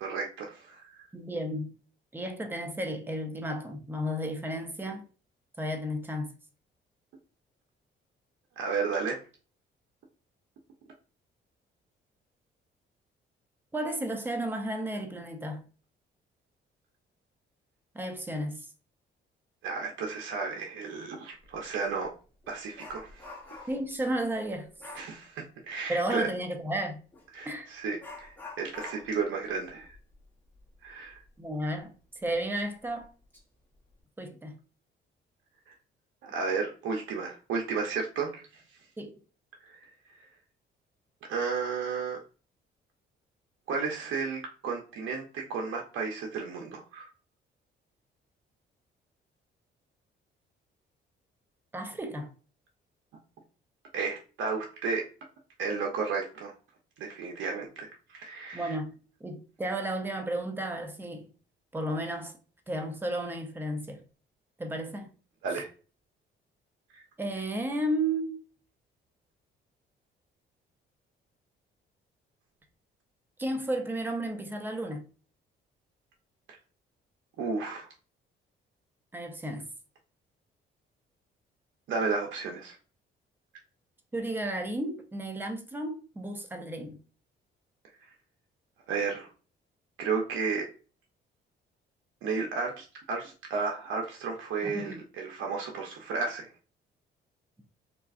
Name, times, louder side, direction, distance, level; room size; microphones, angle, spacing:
voice 1, 0.0-0.9 8.6-9.2 19.6-22.1 22.5-23.3 24.9-26.3 27.3-29.9 30.8-31.2 35.7-35.8 36.2-38.6 39.6-39.9 40.2-40.3 41.3-42.2 43.7-47.1 53.9-55.0 55.6-56.5 57.0-58.7 65.4-65.7 66.9-67.0 76.5-76.6 77.4-77.9 81.9-82.8 88.9-89.3 90.0-90.7 92.2-96.5, right 5 dB, 75° right, 0.6 m, -33 dB
voice 2, 1.1-1.7 2.1-5.0 5.6-6.4 13.7-15.7 17.9-18.7 23.7-24.7 25.9-27.0 27.4-27.7 31.4-33.1 34.2-34.6 39.0-39.1 51.7-52.3 58.5-61.3 61.7-62.4 62.7-64.0 64.6-65.1 65.5-65.6 67.2-68.4 73.4-75.0 79.1-79.7 84.1-87.0 94.6-94.9, right 1 dB, 10° right, 0.7 m, -33 dB
Dog, 21.4-21.6 22.0-23.9 24.8-25.2 27.1-27.3 28.0-31.3 31.6-31.7 32.2-32.3 33.0-33.4 33.8-34.0, left 3 dB, 10° left, 1.0 m, -47 dB
3.8 x 2.3 x 2.3 m
cardioid pair, 90°, 20 cm